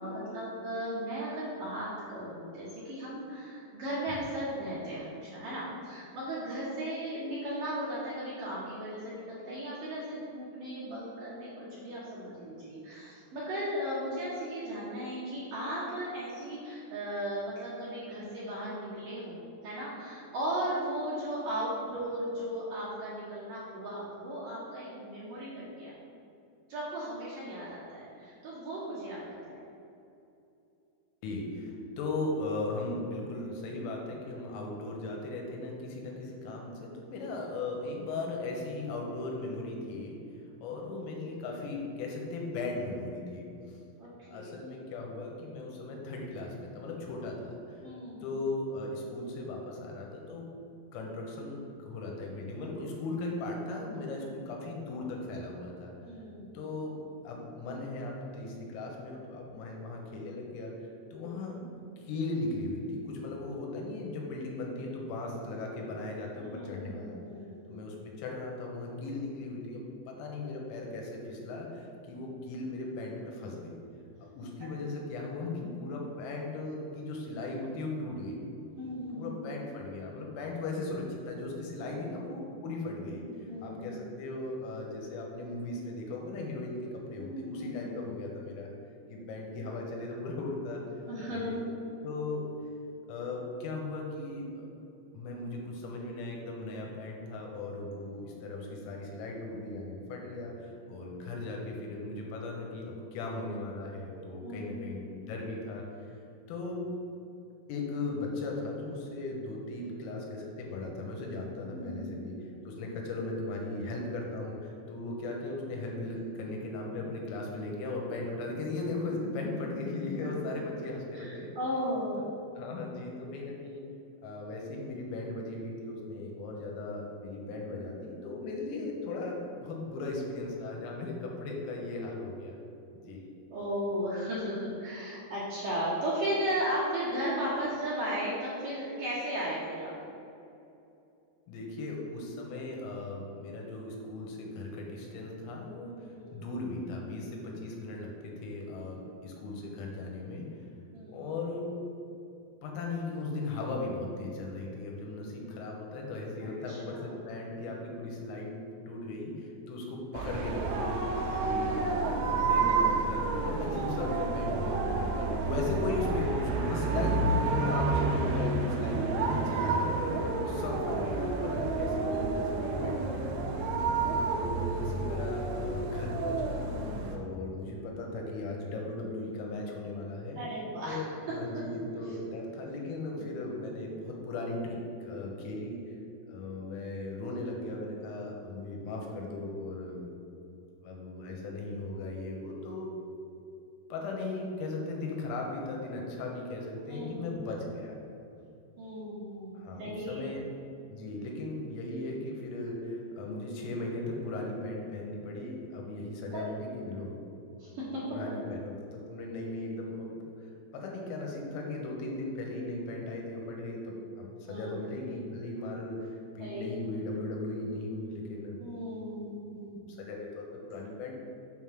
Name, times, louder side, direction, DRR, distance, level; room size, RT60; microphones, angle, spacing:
voice 1, 0.0-25.9 26.7-29.6 40.9-41.0 44.0-44.6 47.8-48.3 54.1-54.4 56.0-56.6 63.8-64.1 66.3-67.8 74.6-74.7 78.3-79.4 81.8-82.2 83.0-83.9 87.2-88.1 91.1-91.7 104.4-104.7 111.6-112.1 112.5-112.8 120.5-120.6 121.1-122.2 133.5-139.9 146.1-146.5 150.9-151.2 156.4-157.2 170.1-170.6 173.5-174.3 180.4-181.1 183.1-183.2 196.9-197.5 198.8-200.2 206.3-206.4 207.6-208.0 214.5-214.8 216.4-216.6 218.6-220.0, equal, 55° right, -11 dB, 2.5 m, -36 dB
voice 2, 31.2-40.2 40.6-43.5 44.3-47.5 48.2-50.5 50.9-55.9 56.6-57.0 57.2-60.7 61.1-61.7 62.1-67.2 67.7-73.8 74.4-78.4 79.1-88.7 89.1-90.8 91.3-91.6 92.0-92.5 93.1-94.7 95.1-105.9 106.5-106.8 107.7-121.5 122.2-123.8 124.2-132.6 133.1-133.2 141.5-150.6 151.1-151.7 152.6-158.6 158.9-161.0 161.4-173.2 174.3-176.6 177.1-180.4 180.9-185.8 186.3-190.1 190.8-192.9 193.9-198.0 199.6-200.4 200.9-207.1 208.1-210.2 210.7-218.6 219.7-221.2, left 2 dB, 85° left, 0 dB, 3.6 m, -37 dB
sound 1, 160.1-177.2, right 3 dB, 80° right, 3.1 m, -30 dB
8.2 x 3.7 x 6.2 m, 2.7 s
omnidirectional pair, 6.0 m